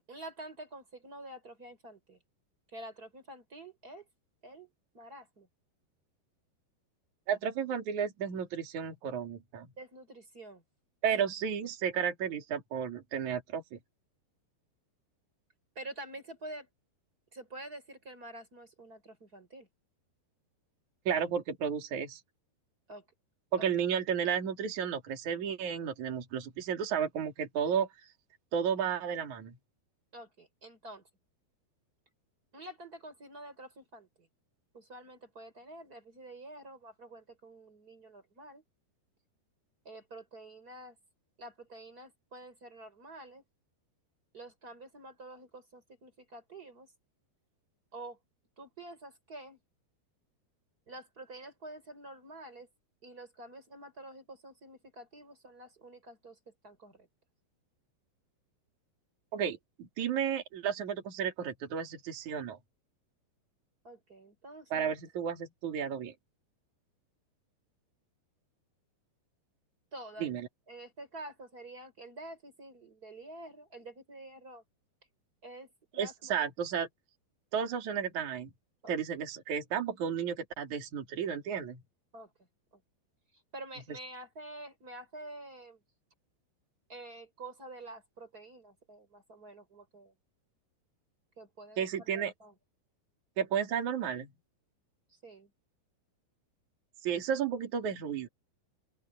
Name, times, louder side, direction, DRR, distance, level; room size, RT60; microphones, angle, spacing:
voice 1, 0.0-2.2 2.7-4.1 4.4-4.7 4.9-5.5 9.8-10.6 15.7-16.7 17.3-19.7 22.9-23.0 23.6-23.7 30.1-31.0 32.5-34.3 34.7-38.6 39.8-41.0 41.4-43.4 44.3-46.9 47.9-48.2 48.6-49.6 50.9-52.7 53.0-57.1 63.8-64.9 69.9-70.3 70.7-74.6 75.4-76.3 78.8-78.9 82.1-82.3 82.7-82.8 83.5-85.8 86.9-90.1 91.4-92.5 95.2-95.5, right 1 dB, 20° right, 4.4 m, -48 dB
voice 2, 7.3-9.7 11.0-13.8 21.1-22.2 23.5-27.9 28.5-29.6 59.3-62.6 64.7-66.1 70.2-70.5 76.0-76.9 77.5-78.5 78.9-81.8 91.8-92.3 93.4-94.3 97.0-98.3, right 7 dB, 45° right, 4.1 m, -33 dB
open air
omnidirectional pair, 5.0 m